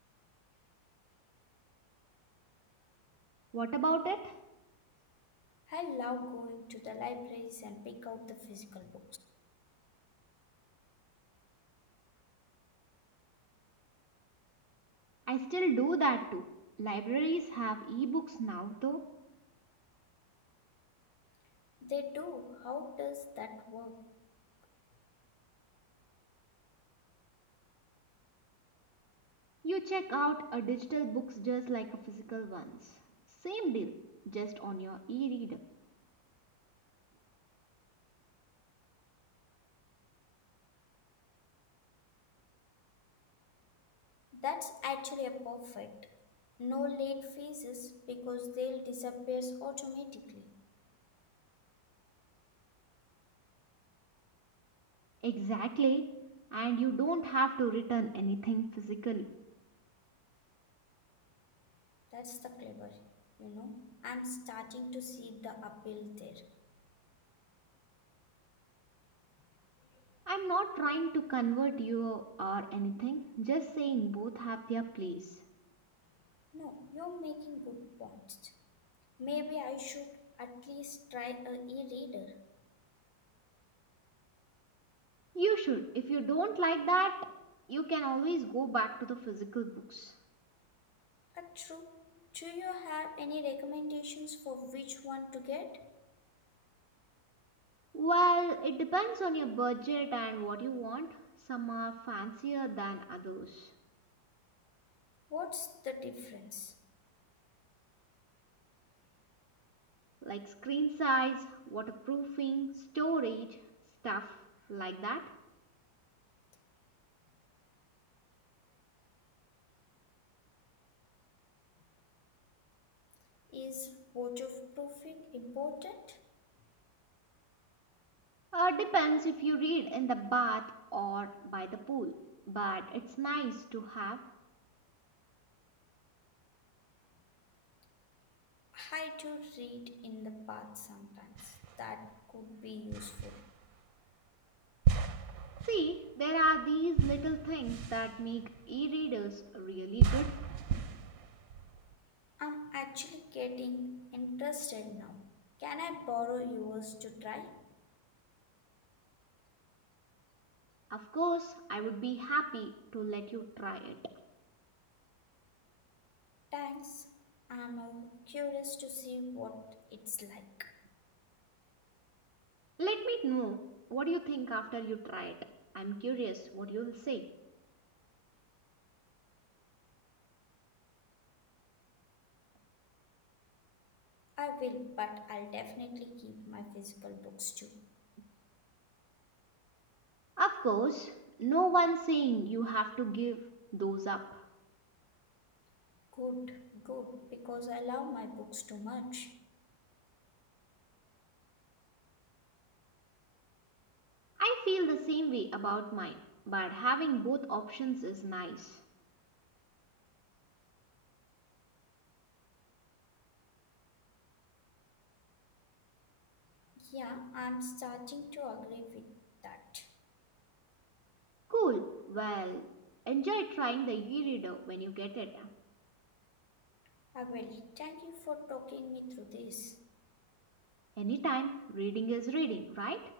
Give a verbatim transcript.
What about it? I love going to the libraries and pick out the physical books. I still do that too. Libraries have e-books now though. They do. How does that work? You check out a digital books just like a physical ones. Same deal, just on your e-reader. That's actually a perfect. No late fees because they'll disappear automatically. Exactly, and you don't have to return anything physically. That's the clever, you know. I'm starting to see the appeal there. I'm not trying to convert you or anything, just saying both have their place. No, you're making good points. Maybe I should at least try a e-reader. You should. If you don't like that, you can always go back to the physical books. Uh, true. Do you have any recommendations for which one to get? Well, it depends on your budget and what you want. Some are fancier than others. What's the difference? Like screen size, waterproofing, storage, stuff like that. Is waterproofing important? Uh, depends if you read in the bath or by the pool, but it's nice to have. I do read in the bath sometimes. That could be useful. See, there are these little things that make e readers really good. I'm actually getting interested now. Can I borrow yours to try? Of course, I would be happy to let you try it. Thanks. I'm uh, curious to see what it's like. Let me know what do you think after you try it. I'm curious what you'll say. I will, but I'll definitely keep my physical books too. Of course, no one's saying you have to give those up. Good, good, because I love my books too much. I feel the same way about mine, but having both options is nice. Yeah, I'm starting to agree with that. Cool. Well, enjoy trying the e reader when you get it. I will. Thank you for talking me through this. Anytime, reading is reading, right?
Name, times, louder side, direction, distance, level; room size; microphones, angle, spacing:
voice 1, 3.5-4.4 15.3-16.5 16.8-19.0 29.6-33.0 33.4-33.9 34.3-35.6 55.2-56.1 56.5-59.3 70.3-75.4 85.3-87.1 87.7-90.1 97.9-101.2 101.5-103.7 110.2-113.6 114.0-114.3 114.7-115.2 128.5-130.6 130.9-132.1 132.5-134.2 145.7-150.4 160.9-164.0 172.8-173.6 173.9-175.3 175.7-177.2 190.4-193.4 193.7-194.4 204.4-206.2 206.5-208.8 221.5-221.8 222.1-222.6 223.1-225.5 231.0-233.0, right 3 dB, 55° right, 0.6 m, -33 dB
voice 2, 5.7-9.1 21.8-24.1 44.3-46.2 46.6-50.6 62.1-63.1 63.4-66.5 76.5-78.6 79.2-82.4 91.3-92.0 92.3-96.0 105.3-106.8 123.5-126.2 138.7-143.5 152.4-155.3 155.6-157.7 166.5-167.1 167.5-170.8 184.4-187.8 196.1-199.3 216.8-219.9 227.1-229.8, left 5 dB, 80° left, 1.9 m, -41 dB
Rifles and Cannons Farther Off, 141.4-142.1 142.9-143.8 144.8-149.3 150.0-152.0, right 8 dB, 90° right, 1.6 m, -34 dB
22.5 x 9.9 x 6.0 m
omnidirectional pair, 2.0 m